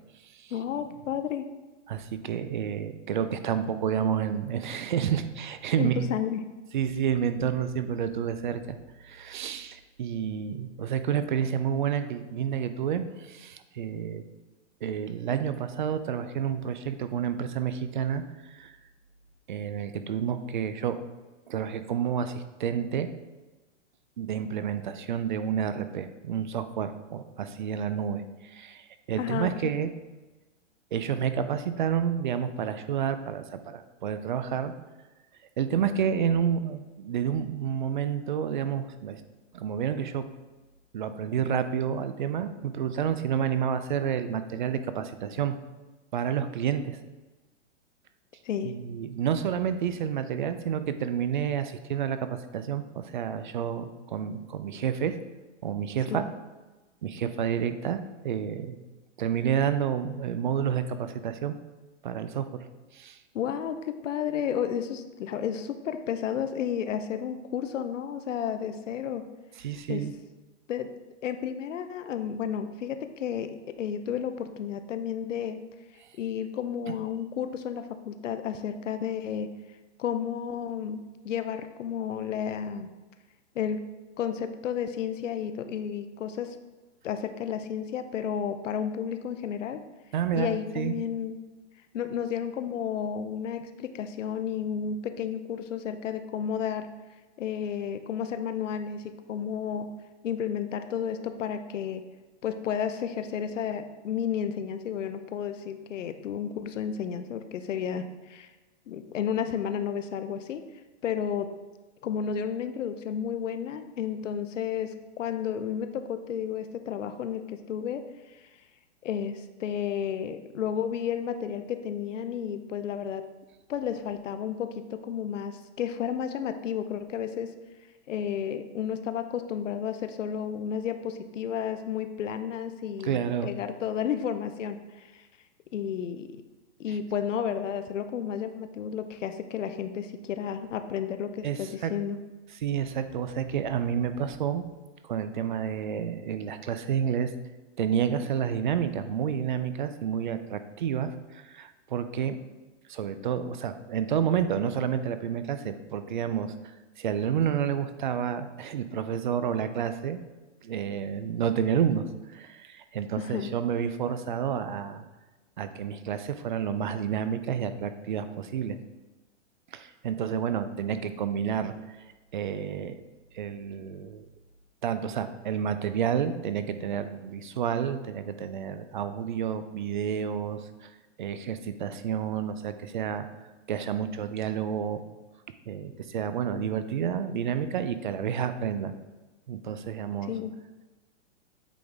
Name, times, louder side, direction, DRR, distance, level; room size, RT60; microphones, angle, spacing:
voice 1, 0.5-1.5 5.8-6.4 29.2-29.5 48.4-48.7 56.1-56.2 63.3-69.2 69.9-70.0 70.7-70.9 71.2-75.6 76.2-79.5 80.0-82.9 83.5-83.8 84.2-86.6 87.0-89.8 90.3-91.4 91.9-96.9 97.4-99.9 100.2-102.0 102.4-108.5 108.9-110.6 111.0-111.5 112.0-118.0 119.0-123.3 123.7-127.5 128.1-135.2 135.7-136.4 136.8-142.2 163.2-163.5 190.3-190.5, left 8 dB, 80° left, 9 dB, 0.7 m, -32 dB
voice 2, 1.9-6.1 6.7-14.2 14.8-18.8 19.5-21.0 21.5-23.1 24.2-29.9 30.9-34.7 35.6-39.2 39.5-40.3 40.9-45.6 46.1-47.0 48.6-55.2 55.6-56.3 57.0-58.8 59.2-61.6 62.0-62.5 62.9-63.2 69.6-70.1 76.9-77.0 90.1-90.5 90.8-90.9 133.0-133.5 141.4-141.9 142.6-144.6 145.0-147.3 147.8-152.4 152.9-156.5 157.0-160.2 160.6-165.1 165.6-168.8 169.7-172.0 172.3-172.9 173.3-174.3 174.8-180.9 181.2-183.3 183.7-185.0 185.7-188.9 189.5-190.3, right 8 dB, 40° right, 11 dB, 0.4 m, -30 dB
8.3 x 3.9 x 3.5 m, 1.2 s
hypercardioid pair, 165°, 37 cm